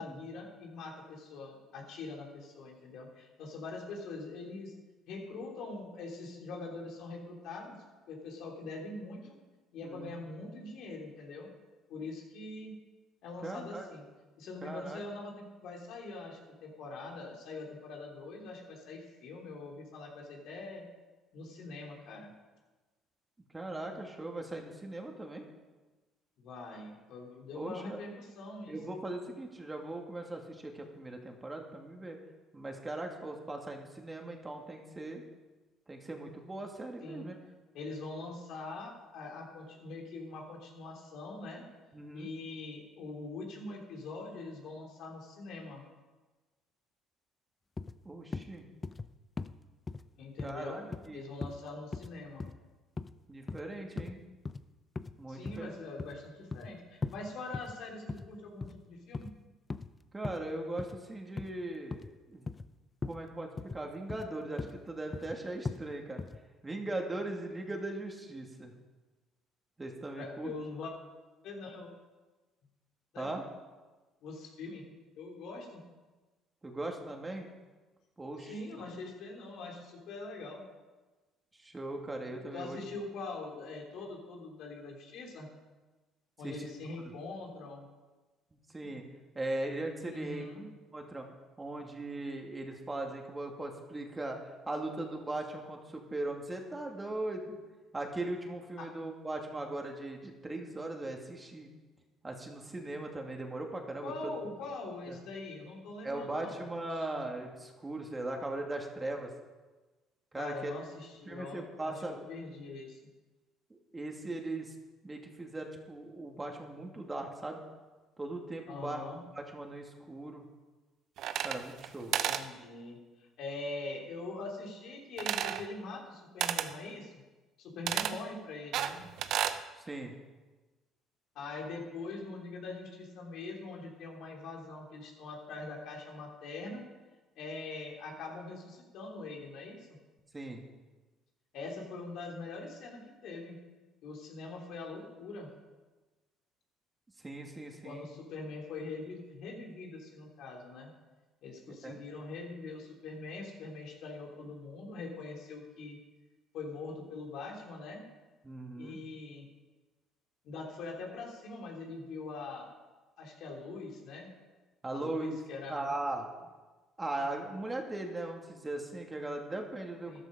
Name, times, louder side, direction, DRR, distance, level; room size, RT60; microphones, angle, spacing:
voice 1, 0.0-4.7 5.1-7.8 8.1-9.3 9.7-11.5 11.9-12.7 13.2-14.1 14.4-20.9 21.3-22.3 26.4-28.8 37.0-37.3 37.7-41.6 42.1-45.8 50.2-50.8 51.1-52.5 55.3-59.3 70.2-70.9 71.4-71.9 73.1-73.3 74.2-74.8 75.2-75.8 78.4-80.6 82.5-85.5 86.4-87.9 90.1-90.7 98.8-98.9 104.0-106.6 110.3-112.0 112.3-113.0 118.7-119.2 122.0-127.2 127.6-129.0 131.4-136.8 137.4-140.0 141.5-143.6 144.0-145.5 147.8-150.9 151.4-156.0 156.5-158.0 158.8-159.5 160.4-162.7 163.2-164.3 164.9-165.8 170.1-170.2, left 3 dB, 70° left, 0 dB, 3.3 m, -43 dB
voice 2, 13.4-13.9 14.6-15.0 23.5-25.4 27.5-28.0 28.7-32.2 32.5-35.2 35.9-37.4 41.9-42.3 48.0-48.6 50.4-50.8 51.1-51.2 53.3-54.2 55.2-55.7 60.1-62.0 62.3-62.5 63.1-66.2 66.6-68.7 69.8-70.5 73.2-73.4 76.6-77.5 78.2-78.5 81.6-82.8 86.4-86.7 87.0-87.1 88.5-89.0 89.3-90.5 90.9-91.2 91.6-94.4 94.7-97.6 97.9-101.7 102.2-104.1 105.1-105.2 106.0-109.3 110.3-110.7 111.3-112.2 113.7-114.7 115.0-117.6 118.2-119.0 119.4-120.5 121.4-122.1 129.8-130.1 140.3-140.6 147.2-148.1 151.7-152.0 158.4-159.0 164.8-165.4 165.7-166.3 167.0-170.2, right 2 dB, 20° right, 2 dB, 2.4 m, -39 dB
sound 1, 47.8-48.0 48.3-48.5 48.8-49.1 49.4-49.5 49.9-50.0 50.4-50.5 50.9-51.1 51.4-51.6 51.9-52.1 52.4-52.6 53.0-53.1 53.5-53.6 54.0-54.2 54.5-54.6 55.0-55.1 55.5-55.6 56.0-56.7 57.0-57.2 57.5-57.8 58.1-58.3 58.6-58.8 59.1-59.3 59.7-59.9 60.2-60.4 60.8-61.0 61.4-61.5 61.9-62.1 62.5-62.7 63.0-63.2 63.6-63.8 64.1-64.3 64.6-64.8 65.1-65.4 65.7-65.8 66.2-66.4, left 3 dB, 25° left, 0.6 m, -39 dB
sound 2, 121.2-121.9 122.1-122.5 125.2-125.7 126.4-126.7 127.9-128.2 128.7-129.6, right 10 dB, 70° right, 0.7 m, -32 dB
13.5 x 12.0 x 5.2 m, 1.2 s
supercardioid pair, 80°, 0 cm